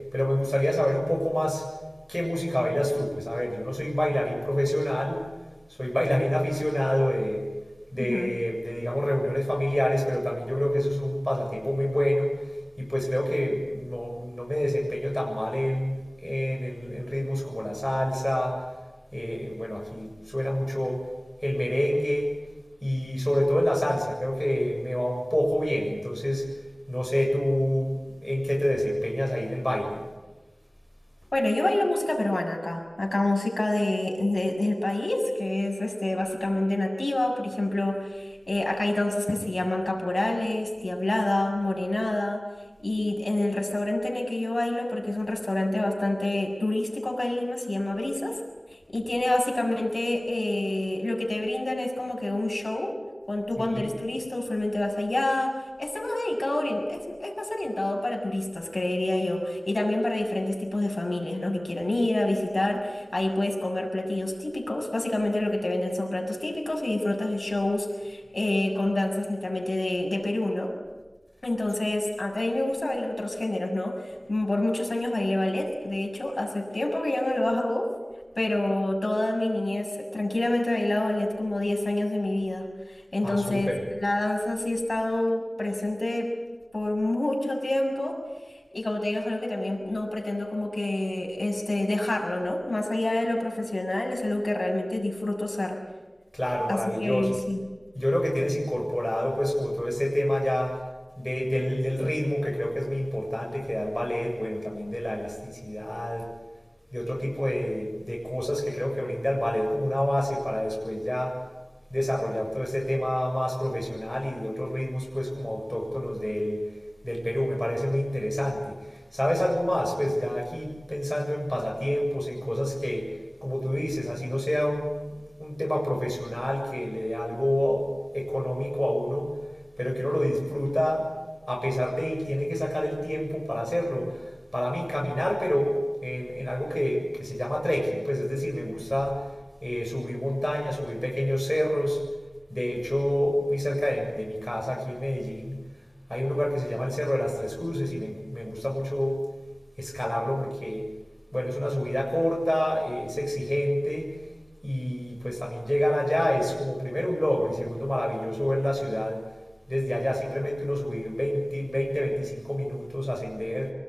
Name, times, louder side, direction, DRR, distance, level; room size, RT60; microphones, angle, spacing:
voice 1, 0.1-1.7 2.1-5.2 5.8-7.4 7.9-12.3 12.8-18.6 19.1-21.0 21.4-22.3 22.8-26.4 26.9-30.0 53.6-53.9 83.2-83.8 96.3-97.3 97.9-100.8 101.2-106.3 106.9-111.3 111.9-116.6 117.0-123.0 123.4-125.1 125.4-127.9 128.1-129.3 129.8-131.0 131.5-134.2 134.5-139.2 139.6-142.0 142.5-145.6 146.1-149.2 149.8-150.8 151.3-154.1 154.6-159.2 159.7-163.7, equal, 15° left, 0 dB, 7.3 m, -27 dB
voice 2, 7.9-8.3 31.3-42.4 42.8-48.4 48.9-52.9 53.3-55.5 55.8-70.7 71.4-77.9 78.4-86.3 86.7-88.2 88.7-95.8 96.7-97.6, left 1 dB, 60° left, 2 dB, 6.9 m, -27 dB
25.0 x 21.0 x 9.9 m, 1.2 s
wide cardioid pair, 55°, 0 cm